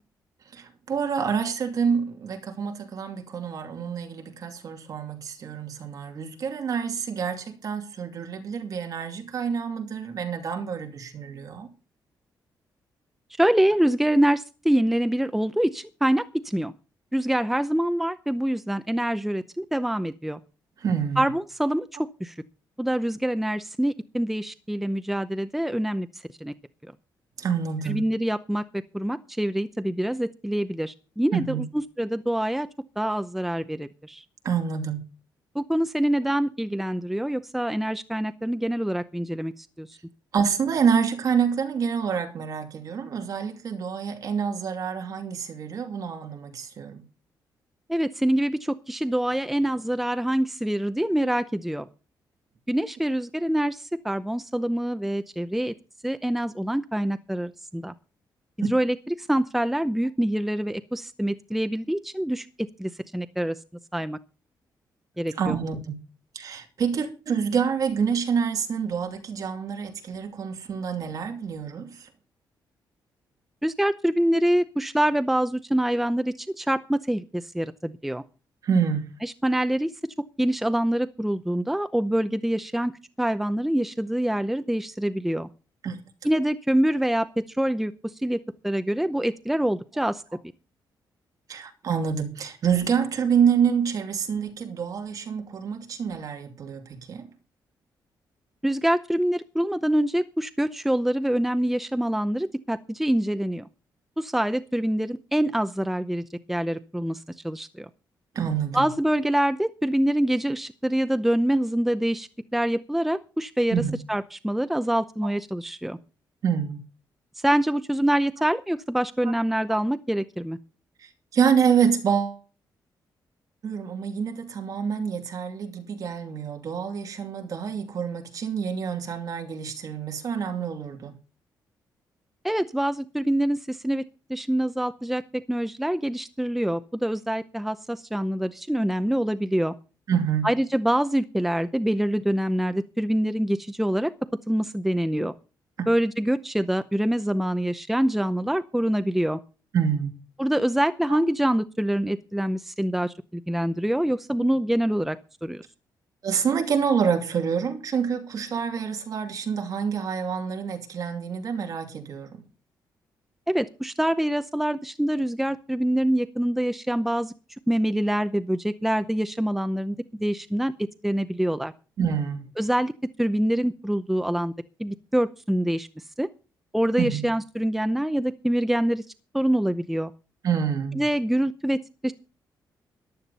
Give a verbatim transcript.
Bu ara araştırdığım ve kafama takılan bir konu var. Onunla ilgili birkaç soru sormak istiyorum sana. Rüzgar enerjisi gerçekten sürdürülebilir bir enerji kaynağı mıdır ve neden böyle düşünülüyor? Şöyle, rüzgar enerjisi yenilenebilir olduğu için kaynak bitmiyor. Rüzgar her zaman var ve bu yüzden enerji üretimi devam ediyor. Hımm, Karbon salımı çok düşük. Bu da rüzgar enerjisini iklim değişikliğiyle mücadelede önemli bir seçenek yapıyor. anladım. Türbinleri yapmak ve kurmak çevreyi tabii biraz etkileyebilir. Hı Yine de hı, uzun sürede doğaya çok daha az zarar verebilir. anladım. Bu konu seni neden ilgilendiriyor, yoksa enerji kaynaklarını genel olarak mı incelemek istiyorsun? Aslında enerji kaynaklarını genel olarak merak ediyorum. Özellikle doğaya en az zararı hangisi veriyor, bunu anlamak istiyorum. Evet, senin gibi birçok kişi doğaya en az zararı hangisi verir diye merak ediyor. Güneş ve rüzgar enerjisi, karbon salımı ve çevreye etkisi en az olan kaynaklar arasında. Hı, Hidroelektrik santraller büyük nehirleri ve ekosistemi etkileyebildiği için düşük etkili seçenekler arasında saymak gerekiyor. anladım. Peki rüzgar ve güneş enerjisinin doğadaki canlılara etkileri konusunda neler biliyoruz? Rüzgar türbinleri kuşlar ve bazı uçan hayvanlar için çarpma tehlikesi yaratabiliyor. Hımm, Güneş panelleri ise çok geniş alanlara kurulduğunda o bölgede yaşayan küçük hayvanların yaşadığı yerleri değiştirebiliyor. evet. Yine de kömür veya petrol gibi fosil yakıtlara göre bu etkiler oldukça az tabii. Anladım. Rüzgar türbinlerinin çevresindeki doğal yaşamı korumak için neler yapılıyor peki? Rüzgar türbinleri kurulmadan önce kuş göç yolları ve önemli yaşam alanları dikkatlice inceleniyor. Bu sayede türbinlerin en az zarar verecek yerlere kurulmasına çalışılıyor. Bazı Anladım. bölgelerde türbinlerin gece ışıkları ya da dönme hızında değişiklikler yapılarak kuş ve Hı hı. yarasa çarpışmaları azaltılmaya çalışıyor. Hımm. Sence bu çözümler yeterli mi, yoksa başka önlemler de almak gerekir mi? Yani evet, bağlıyorum ama yine de tamamen yeterli gibi gelmiyor. Doğal yaşamı daha iyi korumak için yeni yöntemler geliştirilmesi önemli olurdu. Evet, bazı türbinlerin sesini ve titreşimini azaltacak teknolojiler geliştiriliyor. Bu da özellikle hassas canlılar için önemli olabiliyor. Hı hı. Ayrıca bazı ülkelerde belirli dönemlerde türbinlerin geçici olarak kapatılması deneniyor. Böylece göç ya da üreme zamanı yaşayan canlılar korunabiliyor. Hımm. Burada özellikle hangi canlı türlerinin etkilenmesi seni daha çok ilgilendiriyor, yoksa bunu genel olarak mı soruyorsun? Aslında genel olarak soruyorum çünkü kuşlar ve yarasalar dışında hangi hayvanların etkilendiğini de merak ediyorum. Evet, kuşlar ve yarasalar dışında rüzgar türbinlerinin yakınında yaşayan bazı küçük memeliler ve böcekler de yaşam alanlarındaki değişimden etkilenebiliyorlar. Hımm. Özellikle türbinlerin kurulduğu alandaki bitki örtüsünün değişmesi, orada Hı hı. yaşayan sürüngenler ya da kemirgenler için sorun olabiliyor. Bir Hımm. de gürültü ve titreşim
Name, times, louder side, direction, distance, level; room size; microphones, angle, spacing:
voice 1, 0.5-11.7 20.8-21.2 27.4-28.0 31.3-31.6 34.4-35.0 40.3-47.0 58.6-58.7 65.3-66.0 66.3-72.1 78.6-79.1 85.8-86.0 91.5-97.3 108.3-108.9 113.7-114.0 116.4-116.8 119.2-119.3 121.0-122.4 123.6-131.2 140.1-140.5 145.8-145.9 149.7-150.1 154.4-154.5 156.2-162.4 172.0-172.5 177.0-177.2 180.4-181.0, right 7 dB, 50° right, 2.6 m, -27 dB
voice 2, 13.4-16.7 17.1-20.4 21.2-21.9 22.2-22.3 22.8-26.1 26.4-26.5 27.9-28.6 28.9-31.7 32.0-32.7 33.0-34.2 35.5-40.0 47.9-51.8 52.7-55.7 56.0-57.9 58.6-63.6 63.9-64.2 65.2-65.6 73.6-78.2 79.2-79.9 80.4-82.9 83.2-85.5 86.2-87.9 88.2-90.2 98.6-103.6 104.2-106.2 106.5-107.2 107.4-107.9 108.7-113.8 114.1-116.0 117.4-120.6 132.4-134.0 134.3-135.2 135.5-139.7 140.4-144.1 144.5-145.3 145.9-149.4 150.4-155.2 155.4-155.6 163.5-167.3 167.7-171.7 172.6-172.9 173.2-174.5 174.8-175.9 176.2-176.3 176.7-179.0 179.3-180.1 181.0-182.1, right 1 dB, 5° right, 0.6 m, -25 dB
14.5 x 12.0 x 4.1 m
cardioid pair, 150°, 8 cm